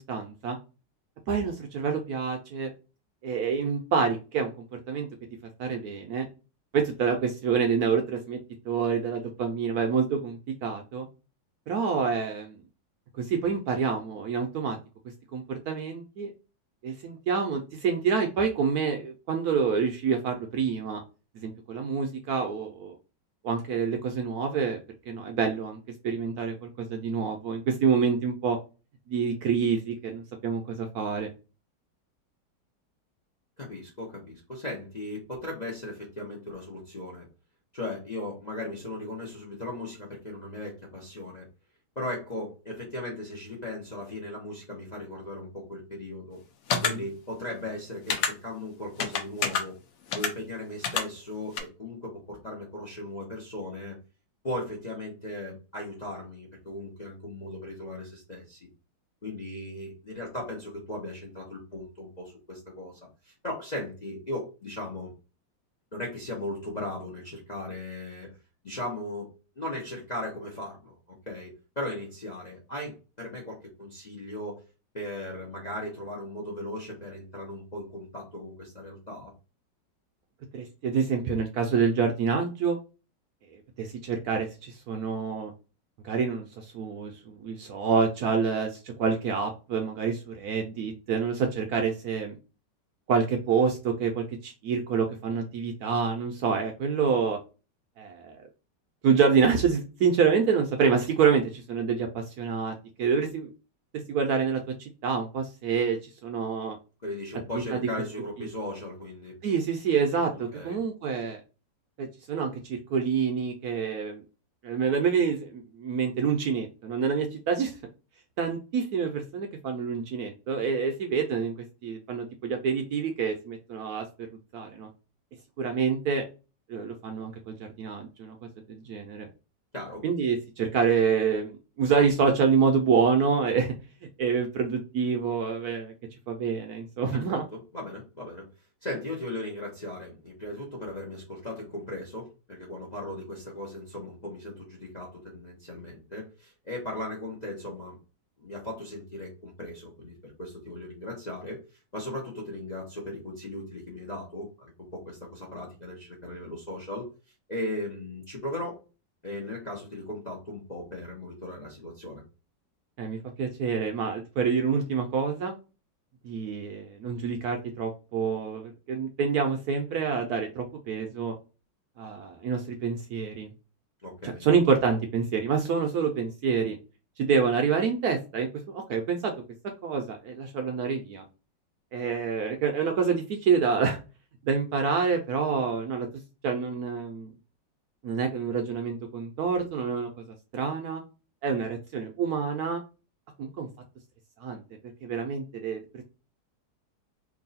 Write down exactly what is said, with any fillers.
stanza e poi il nostro cervello piace e e impari che è un comportamento che ti fa stare bene. Poi tutta la questione dei neurotrasmettitori, della dopamina, ma è molto complicato, però è così. Poi impariamo in automatico questi comportamenti e sentiamo ti sentirai poi come quando lo riuscivi a farlo prima, ad esempio con la musica o o anche le cose nuove, perché no, è bello anche sperimentare qualcosa di nuovo in questi momenti un po' di crisi che non sappiamo cosa fare. Capisco, capisco. Senti, potrebbe essere effettivamente una soluzione. Cioè, io magari mi sono riconnesso subito alla musica perché è una mia vecchia passione, però ecco, effettivamente se ci ripenso, alla fine la musica mi fa ricordare un po' quel periodo. Quindi potrebbe essere che cercando un qualcosa di nuovo, devo impegnare me stesso e comunque può portarmi a conoscere nuove persone, può effettivamente aiutarmi, perché comunque è anche un modo per ritrovare se stessi. Quindi in realtà penso che tu abbia centrato il punto un po' su questa cosa. Però senti, io diciamo non è che sia molto bravo nel cercare diciamo, non nel cercare come farlo, okay, però iniziare. Hai per me qualche consiglio per magari trovare un modo veloce per entrare un po' in contatto con questa realtà? Potresti ad esempio nel caso del giardinaggio, ehm, potresti cercare se ci sono magari non lo so su sui social, se c'è qualche app, magari su Reddit, non lo so, cercare se qualche posto che qualche circolo che fanno attività, non so, eh, quello ehm, sul giardinaggio s sinceramente non saprei, ma sicuramente ci sono degli appassionati che dovresti dovresti guardare nella tua città un po' se ci sono Quindi dici un po' attività di cercare sui questo gruppi tipo. social quindi. Sì, sì, sì, esatto, che Okay. comunque, cioè ci sono anche circolini che ehm, me me me viene s in mente l'uncinetto, no, nella mia città ci sono tantissime persone che fanno l'uncinetto e e si vedono in questi fanno tipo gli aperitivi che si mettono a sferruzzare, no, e sicuramente lo lo fanno anche col giardinaggio, una cosa del genere. Chiaro. Quindi sì, cercare usare i social in modo buono e e produttivo, beh, che ci fa bene insomma. Perfetto, va bene, va bene. Senti, io ti voglio ringraziare, in prima di tutto per avermi ascoltato e compreso, perché quando parlo di queste cose, insomma, un po' mi sento giudicato tendenzialmente, e parlare con te, insomma, mi ha fatto sentire compreso, quindi per questo ti voglio ringraziare, ma soprattutto ti ringrazio per i consigli utili che mi hai dato, anche un po' questa cosa pratica del cercare a livello social, e mm, ci proverò e nel caso ti ricontatto un po' per monitorare la situazione. Eh, mi fa piacere, ma ti vorrei dire un'ultima cosa, di non giudicarti troppo, perché tendiamo sempre a dare troppo peso a ai nostri pensieri. Ok, Cioè, sono importanti i pensieri, ma sono solo pensieri. Ci devono arrivare in testa e in questo "Okay, ho pensato questa cosa" e lasciarlo andare via. Ehm, che è una cosa difficile da da imparare, però no, la tua s cioè non non è che è un ragionamento contorto, non è una cosa strana, è una reazione umana a comunque a un fatto stressante, perché veramente le pre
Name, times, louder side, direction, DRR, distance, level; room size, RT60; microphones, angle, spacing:
voice 1, 0.1-0.6 1.3-2.7 3.2-5.1 5.6-6.3 6.7-8.4 8.6-11.1 11.7-12.6 13.2-14.8 15.3-16.3 16.8-21.0 21.4-23.0 23.4-24.8 25.1-28.6 29.1-31.3 46.7-47.0 80.5-82.8 83.5-85.5 86.0-92.4 93.1-97.4 98.0-98.4 99.0-103.5 104.1-106.8 107.5-107.8 109.4-111.4 112.0-114.2 114.6-117.7 118.4-121.5 121.8-124.0 124.5-124.9 125.6-126.2 126.7-129.3 130.0-133.7 134.2-135.9 136.3-137.4 163.0-165.6 166.2-171.3 172.0-173.5 174.2-176.8 177.2-179.3 179.8-181.2 181.9-184.0 184.4-186.1 186.4-187.3 188.0-190.1 190.5-191.0 191.4-192.8 193.4-193.7 194.4-194.6 195.0-196.0, right 6 dB, 70° right, 4 dB, 0.9 m, -27 dB
voice 2, 33.6-37.3 37.7-41.4 42.0-46.4 46.8-49.8 50.1-54.0 54.4-58.6 59.2-65.1 65.9-68.4 68.6-71.0 71.3-74.6 74.9-79.3 107.0-109.3 110.5-110.8 129.7-130.0 137.1-137.4 137.7-138.5 138.8-148.0 148.4-151.6 151.9-157.1 157.5-158.8 159.2-162.2 174.0-174.5, left 1 dB, 35° left, -2 dB, 0.6 m, -37 dB
sound 1, 46.7-46.9 48.1-48.3 49.0-49.6 50.1-50.3 50.8-51.0 51.6-51.7, left 6 dB, 65° left, 0.9 m, -26 dB
3.0 x 2.6 x 4.0 m, 0.31 s
omnidirectional pair, 2.0 m